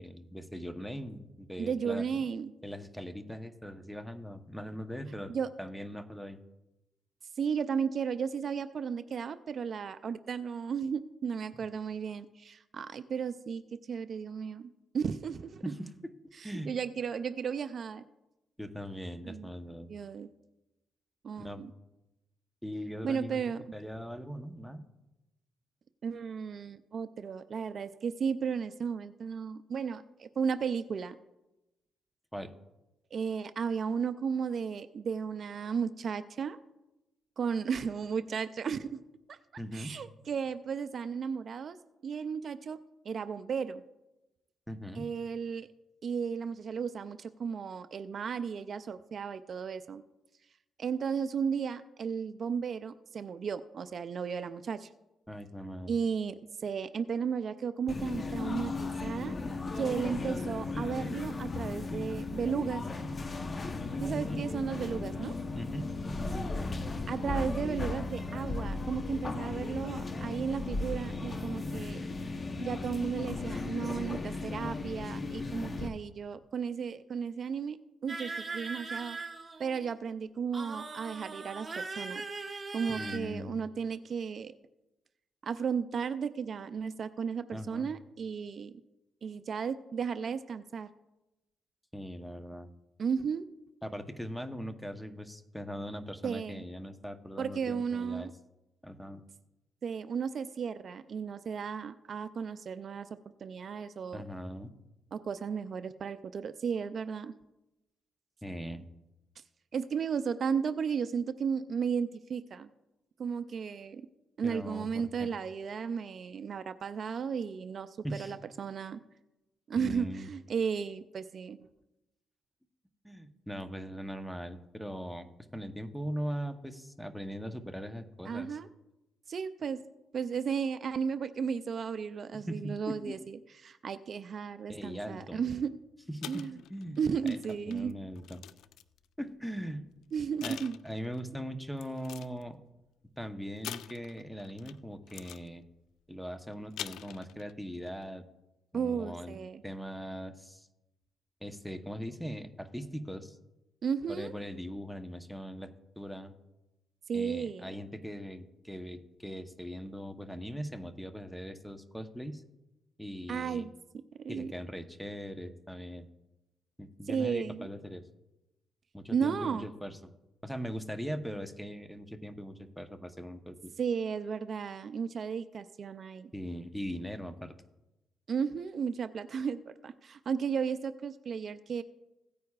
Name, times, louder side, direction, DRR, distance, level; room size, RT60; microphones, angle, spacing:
voice 1, 0.0-2.1 2.6-5.3 5.6-6.4 15.6-15.9 16.4-16.7 18.6-19.9 21.4-21.6 22.6-23.4 23.7-24.8 32.3-32.5 39.6-39.9 44.7-45.1 55.3-56.0 64.2-64.5 65.5-65.9 66.3-66.7 82.9-83.6 87.5-87.9 91.9-92.7 93.8-98.3 98.8-99.2 104.1-104.7 108.4-108.9 114.4-115.3 118.0-118.3 119.8-120.3 123.0-125.3 125.5-128.6 132.3-133.2 134.7-135.4 136.1-137.4 137.7-138.4 139.2-139.9 140.4-140.6 140.8-142.6 143.2-145.6 146.1-148.2 148.7-149.4 149.6-150.7 151.4-153.4 154.1-155.7 156.0-156.3 157.1-162.4 163.0-163.7 164.3-166.1 166.8-168.0 168.9-170.1 170.4-173.7 176.3-177.5, equal, ahead, 8 dB, 0.9 m, -40 dB
voice 2, 1.6-2.5 5.3-5.5 7.4-13.6 13.9-15.6 16.3-18.0 19.2-19.5 19.9-20.3 21.2-21.7 23.0-23.6 26.0-31.2 33.1-36.6 37.4-39.0 39.3-39.4 39.7-41.8 42.0-42.8 43.0-43.8 45.0-45.7 46.0-50.0 50.8-54.9 55.9-59.4 59.8-62.8 64.0-65.3 67.1-72.0 72.6-77.8 78.0-79.2 79.6-82.3 82.7-84.6 85.4-88.7 89.2-90.9 93.0-93.5 96.2-96.6 97.4-98.3 99.8-103.1 103.4-104.2 105.1-107.3 109.7-112.7 113.2-114.0 114.4-119.0 119.7-121.6 128.3-128.7 129.3-129.8 130.1-135.7 136.3-136.6 137.0-137.9 140.1-140.8 148.7-149.6 153.8-154.3 157.1-157.7 163.3-163.7 164.2-164.5 167.1-167.7 169.1-169.7 173.8-176.3 178.3-181.8, right 6 dB, 55° right, 12 dB, 0.4 m, -34 dB
sound 1, 57.9-75.9, left 3 dB, 35° left, 0.9 m, -36 dB
sound 2, 78.1-79.9 80.5-83.2, right 3 dB, 30° right, 1.2 m, -40 dB
sound 3, 136.2-139.1 139.8-140.0 140.4-141.3 141.8-142.4 143.6-144.8 145.1-145.5 146.5-147.5 147.9-148.0, left 11 dB, 85° left, 0.4 m, -45 dB
16.5 x 9.3 x 2.4 m, 0.97 s
cardioid pair, 75°, 0 cm